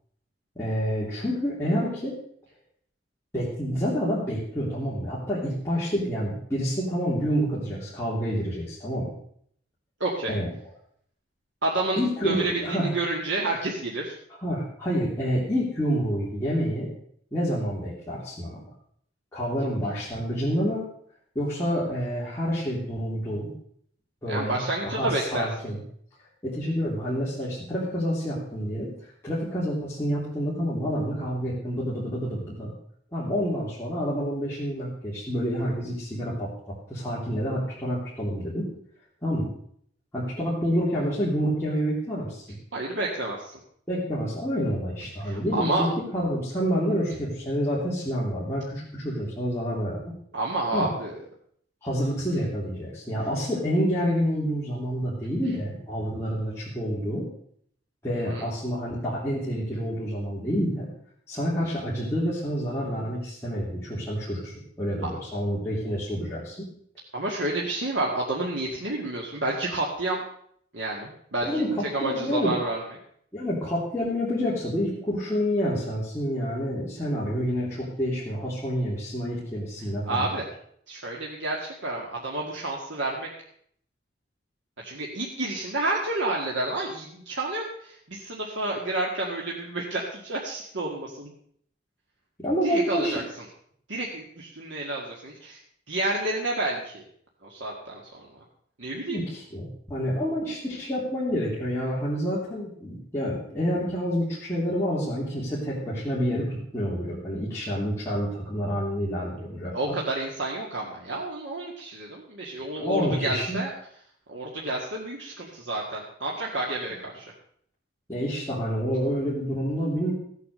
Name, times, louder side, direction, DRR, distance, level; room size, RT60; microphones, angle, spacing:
voice 1, 0.5-2.1 3.3-9.1 10.3-10.5 12.0-12.9 14.4-16.9 17.3-18.6 19.3-20.8 21.3-23.5 24.2-25.8 26.4-28.9 29.2-32.7 33.1-36.5 36.9-38.7 39.2-39.5 40.1-42.4 43.9-50.1 50.7-50.9 51.8-57.2 58.0-60.9 61.3-66.7 71.4-72.5 73.3-80.2 92.4-93.2 99.1-109.9 112.7-113.6 118.1-120.1, equal, 15° left, -9 dB, 3.2 m, -28 dB
voice 2, 10.0-10.4 11.6-14.1 24.3-25.5 42.7-43.5 45.2-45.9 50.3-51.1 58.3-58.5 65.0-65.1 67.1-70.2 70.7-71.6 71.9-72.8 80.0-80.5 80.9-83.3 84.8-91.3 92.6-93.2 93.9-95.6 95.9-97.0 97.5-98.3 98.8-99.2 109.7-113.7 114.3-117.3, right 2 dB, 85° right, -2 dB, 2.0 m, -30 dB
15.5 x 8.5 x 6.7 m, 0.66 s
head